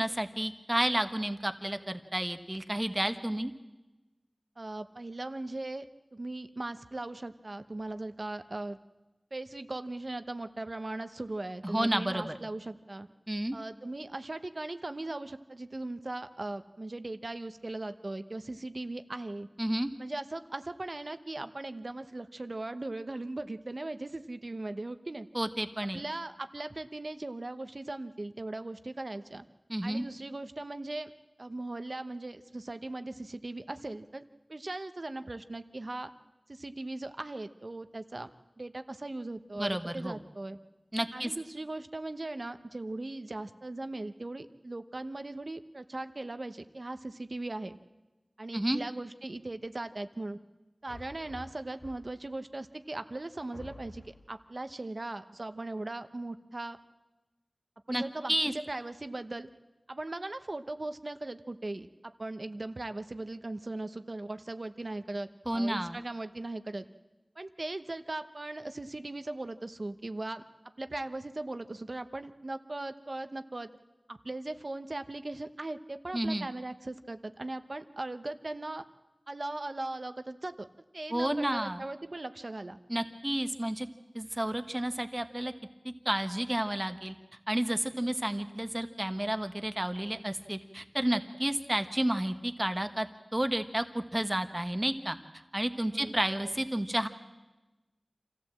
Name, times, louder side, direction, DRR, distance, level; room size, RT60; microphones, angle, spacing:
voice 1, 0.0-3.5 11.6-12.3 13.3-13.6 19.6-19.9 25.3-26.0 29.7-30.0 39.6-40.2 40.9-41.3 48.5-48.8 57.9-58.5 65.4-66.0 76.1-76.5 81.1-81.8 82.9-83.9 84.1-85.5 85.8-87.1 87.5-95.2 95.5-97.1, right 1 dB, 25° right, 8 dB, 1.3 m, -31 dB
voice 2, 4.6-8.8 9.3-13.1 13.5-19.5 20.0-25.3 25.9-29.4 29.8-31.1 31.4-34.2 34.5-36.1 36.5-38.3 38.6-40.6 41.1-47.8 48.4-50.4 50.8-56.8 57.9-59.5 59.9-66.9 67.4-70.4 70.8-73.7 74.1-78.8 79.3-80.7 80.9-82.8 95.9-96.1, right 2 dB, 60° right, 10 dB, 0.9 m, -39 dB
sound 1, 50.8-52.4 53.0-53.1 53.5-54.4, left 1 dB, 70° left, 3.2 m, -49 dB
26.5 x 14.5 x 7.6 m, 1.1 s
wide cardioid pair, 40°, 0 cm